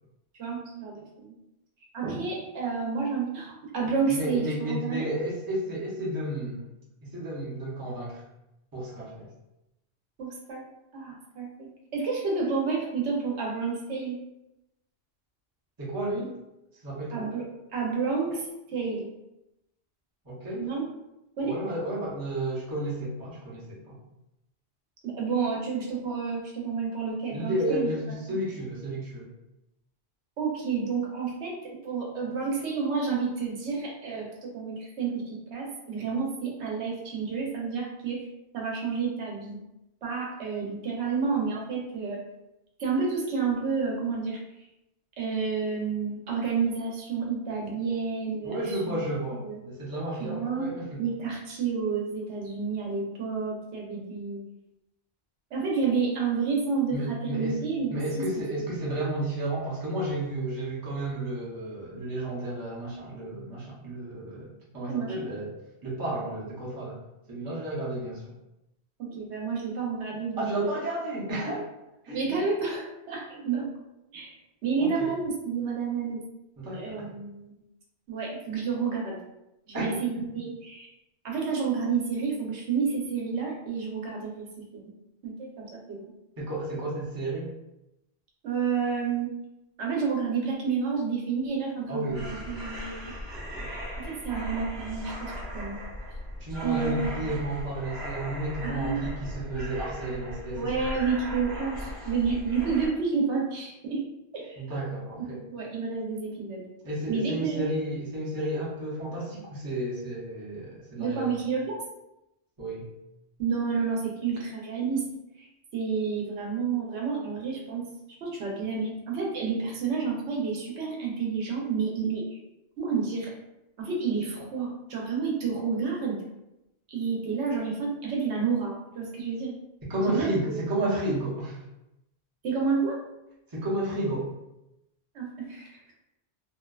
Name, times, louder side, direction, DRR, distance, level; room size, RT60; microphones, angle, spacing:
voice 1, 0.3-1.3 1.9-5.1 10.2-10.6 10.9-14.2 17.1-17.4 17.7-19.1 20.6-20.8 21.4-21.5 25.0-27.9 28.3-28.4 30.4-38.3 38.5-39.6 40.0-42.2 42.8-44.4 45.2-48.6 48.9-49.0 49.4-49.6 50.2-50.7 51.0-54.4 55.5-58.2 64.9-65.3 69.0-70.8 72.1-73.7 74.1-74.3 74.6-76.2 76.7-77.5 78.1-79.2 79.7-80.9 81.2-84.9 85.2-86.1 88.4-89.3 89.8-93.0 93.9-95.8 96.6-97.1 98.6-99.1 100.5-101.8 102.0-104.0 104.3-104.6 105.2-106.6 107.1-107.6 111.0-111.8 113.4-115.1 115.4-115.5 115.7-117.9 118.2-122.2 122.8-123.3 123.8-126.2 126.9-129.5 130.1-130.6 132.4-133.0 135.1-135.9, right 5 dB, 80° right, -1 dB, 0.9 m, -30 dB
voice 2, 4.1-6.7 7.0-8.2 8.7-9.3 15.8-16.4 16.8-17.3 20.2-20.7 21.4-24.0 27.3-29.3 48.4-51.0 56.9-57.6 57.9-65.5 65.8-67.0 67.3-68.3 70.4-71.7 72.0-72.4 74.8-75.1 76.6-77.1 79.7-80.0 86.4-87.5 91.9-92.3 93.6-93.7 96.4-100.9 104.6-105.4 106.8-111.3 112.6-112.9 129.8-131.6 133.5-134.3, right 1 dB, 25° right, -6 dB, 0.5 m, -32 dB
sound 1, 92.1-102.9, equal, 40° right, 1.0 m, -38 dB
2.6 x 2.1 x 2.2 m, 0.90 s
omnidirectional pair, 1.1 m